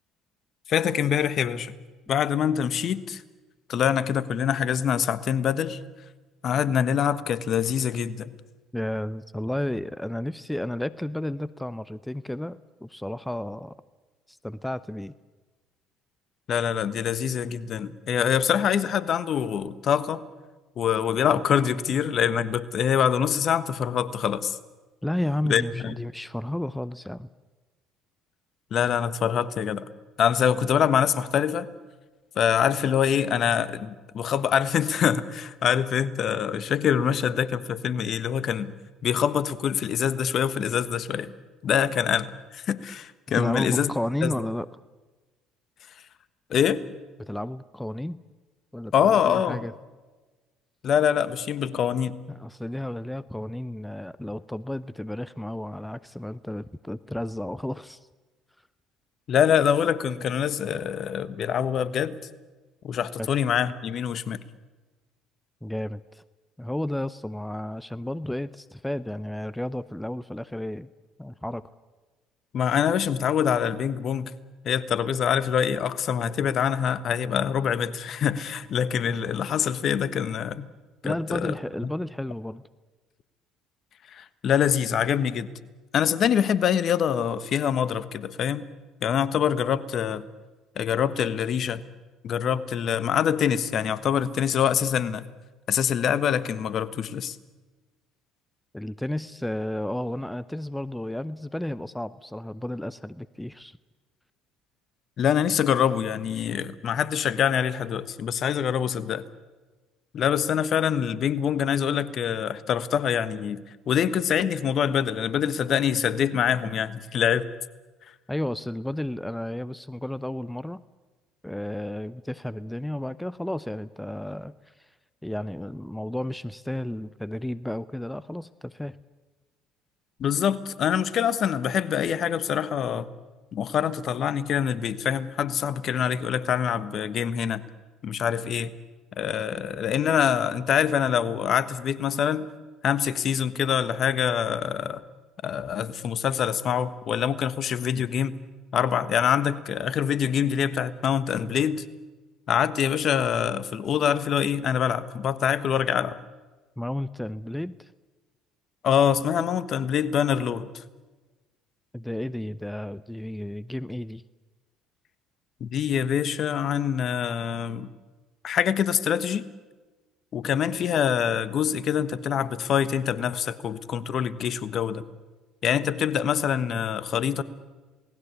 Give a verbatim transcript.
فاتك امبارح يا باشا. بعد ما انت مشيت طلعنا كده كلنا، حجزنا ساعتين بدل، قعدنا نلعب، كانت لذيذة جدا. يا والله، انا نفسي انا لعبت البادل ده بتاع مرتين كده، وبصراحة استمتعت بيه. لا لا لا، دي لذيذة جدا. هي هي بصراحة عايزة حد عنده طاقة و- وبيلعب كارديو كتير، لأنك بت... هي بعد نص ساعة انت فرهدت خلاص. لا يا عم، دي مش دي لأن- مش فرهضة خالص يا عم. لا لا، انا اتفرهدت يا جدع. انا زي كنت بلعب مع ناس محترفة، فعارف اللي هو ايه، انا بخبط، عارف انت عارف انت مش فاكر المشهد ده كان في فيلم ايه، اللي هو كان بيخبط في كل في الازاز ده شويه وفي الازاز ده شويه. ده كان انا. كان من بتلعبوا الازاز ده بالقوانين للإزاز ولا ده. لا؟ ايه. بتلعبوا بالقوانين ولا اه بتلعبوا اي حاجة؟ اه. لا لا لا، ماشيين بالقوانين. اصل ليها ليها قوانين، آه، لو اتطبقت بتبقى رخمة أوي، على عكس ما انت بت- بترزع وخلاص. لا لا، ده بقول لك كان- كانوا ناس آه، بيلعبوا بقى بجد، وشحططوني معاهم يمين وشمال. جامد. هو ده يا اسطى، ما عشان برضه ايه تستفاد، يعني الرياضة في الأول وفي الآخر ايه؟ حركة. ما انا مش متعود على البينج بونج. هي الترابيزه، عارف اللي هو ايه، اقصى ما هتبعد عنها هيبقى ربع متر. لكن اللي حصل فيا ده كان لا، كانت البادل ح- البادل حلو برضه. لا، لذيذ، عجبني جدا. انا صدقني بحب اي رياضه فيها مضرب كده، فاهم؟ يعني انا اعتبر جربت جربت الريشه، جربت ال- ما عدا التنس، يعني يعتبر التنس اللي هو اساسا اساس اللعبه، لكن ما جربتوش لسه. التنس اه آه، وانا التنس برضو يعني بالنسبه لي هيبقى صعب بصراحه، البادل اسهل بكتير. لا، انا نفسي اجربه يعني، ما حدش شجعني عليه لحد دلوقتي، بس عايز اجربه صدقني. لا بس انا فعلا البينج بونج، انا عايز اقول لك آه، احترفتها يعني، وده يمكن ساعدني في موضوع البدل. انا البدل صدقني سديت معاهم يعني. لعبت. ايوه، بس البادل انا هي بس مجرد اول مره، آه، بتفهم الدنيا وبعد كده خلاص، يعني انت يعني الموضوع مش مستاهل تدريب بقى وكده، لا خلاص انت فاهم. بالظبط، انا المشكله اصلا بحب اي حاجه بصراحه مؤخرا تطلعني كده من البيت، فاهم؟ حد صاحبي يكلمني عليك يقول لك تعالى نلعب جيم هنا، مش عارف ايه. آه لان انا انت عارف، انا لو قعدت في بيت مثلا همسك سيزون كده ولا حاجه، آه آه في مسلسل اسمعه، ولا ممكن اخش في فيديو جيم اربع. يعني عندك اخر فيديو جيم دي اللي هي بتاعت ماونت اند بليد، قعدت يا باشا في الاوضه، عارف اللي هو ايه، انا بلعب بقطع اكل وارجع العب. ماونت اند بليد؟ اه، اسمها ماونت اند بليد بانر لورد. ده ايه دي ده دي جيم ايه دي؟ دي يا باشا عن آه، حاجة كده استراتيجي، وكمان فيها جزء كده انت بتلعب بتفايت انت بنفسك وبتكنترول الجيش والجو ده. يعني انت بتبدأ مثلا آه، خريطة،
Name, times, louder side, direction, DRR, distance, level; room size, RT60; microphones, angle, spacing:
voice 1, 0.7-1.7 2.1-3.2 3.7-5.8 6.4-8.3 16.5-20.2 20.8-24.6 25.4-25.9 28.7-29.8 30.2-31.7 32.4-38.7 39.0-41.3 41.6-43.9 44.2-44.3 46.5-46.8 48.9-49.6 50.8-52.2 59.3-62.2 62.8-64.4 72.5-74.3 74.6-80.7 81.0-81.5 84.1-85.5 85.9-88.7 89.0-90.3 90.8-91.8 92.2-95.3 95.7-97.4 105.2-109.2 110.1-117.5 130.2-133.1 133.5-137.6 138.0-138.7 139.2-142.5 142.8-145.0 145.4-148.4 148.7-151.9 152.5-156.2 158.8-160.8 165.6-167.9 168.4-169.4 170.3-175.0 175.6-177.4, left 8 dB, 55° left, 15 dB, 1.3 m, -25 dB
voice 2, 8.7-13.8 14.3-15.1 25.0-27.3 43.4-44.7 47.2-48.2 48.7-49.7 52.3-58.1 63.2-63.3 65.6-66.2 66.6-70.9 71.2-71.7 81.0-82.6 98.7-103.8 118.3-120.8 121.4-124.9 125.2-129.0 148.0-148.1 156.8-157.9 161.9-164.2, left 1 dB, 5° left, 17 dB, 0.7 m, -32 dB
27.5 x 19.5 x 8.4 m, 1.3 s
hypercardioid pair, 65°, 0 cm